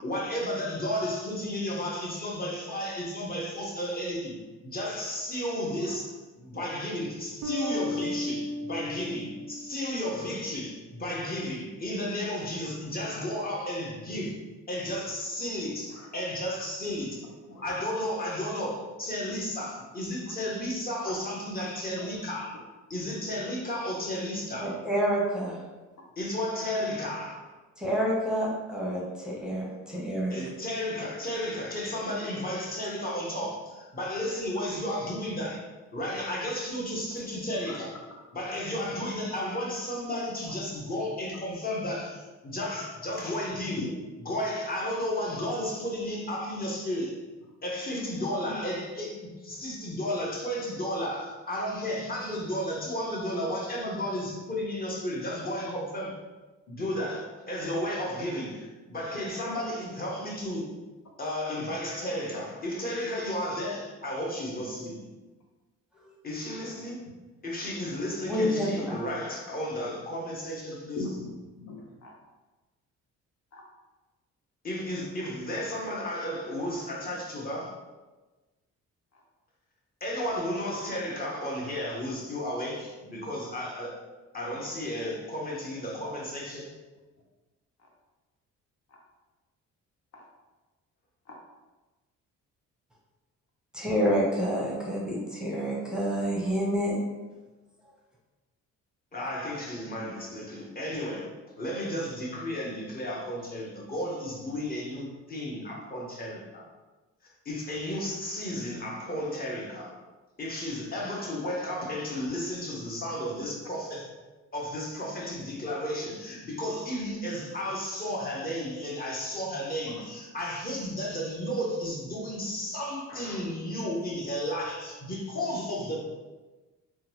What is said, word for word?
Whatever that God is putting in your heart, it's not by fire, it's not by force or anything. Just seal this by giving. Seal your victory by giving. Seal your victory by giving. In the name of Jesus, just go out and give and just seal it and just seal it. I don't know, I don't know. Teresa. Is it Teresa or something like Terika? Is it Terika or Teresa? Erica. It's what Terika. Terika or Terika? Terika, Terika. Can somebody invite Terika on top? But listen, as you are doing that, right? I just feel to speak to Terika. But as you are doing that, I want somebody to just go and confirm that. Just, just go and give. Go and, I don't know what God is putting in up in your spirit. At fifty dollars, at sixty dollars, twenty dollars, I don't care, one hundred dollars, two hundred dollars, whatever God is putting in your spirit, just go and confirm. Do that as a way of giving. But can somebody help me to uh, invite Terika? If Terika, you are there, I hope she's not sleeping. Is she listening? If she is listening, can she write on the comment section, please? If, is, if there's someone who's attached to her, anyone who knows Terika on here who's still awake, because I, I, I don't see her commenting in the comment section. Terika, it could be Terika Hemet. I think she might be sleeping. Anyway. Let me just decree and declare upon Terika. God is doing a new thing upon Terika. It's a new season upon Terika. If she's able to wake up and to listen to the sound of this prophet, of this prophetic declaration, because even as I saw her name and I saw her name, I heard that the Lord is doing something new in her life because of the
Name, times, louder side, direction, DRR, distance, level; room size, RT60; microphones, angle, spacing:
voice 1, 0.0-4.4 4.6-14.4 14.7-17.2 17.6-22.6 22.9-24.7 26.2-27.4 30.3-35.6 35.9-38.0 38.3-43.9 44.2-47.1 47.6-56.1 56.7-60.7 61.2-65.1 66.2-67.0 67.4-71.1 74.6-77.7 80.0-84.0 84.3-86.7 99.1-101.3 101.6-106.6 107.4-109.9 110.4-114.1 114.5-126.0, left 1 dB, 30° left, -3 dB, 1.0 m, -33 dB
Bass guitar, 7.4-10.4, left 1 dB, 60° right, 0.5 m, -35 dB
voice 2, 24.6-25.6 27.8-30.3 66.0-66.1 68.3-69.0 93.7-97.0, equal, ahead, -5 dB, 0.8 m, -28 dB
voice 3, 71.0-72.1 73.5-73.6 123.1-123.4, left 2 dB, 60° left, -1 dB, 0.7 m, -38 dB
3.7 x 2.2 x 2.9 m, 1.2 s
cardioid pair, 90°, 30 cm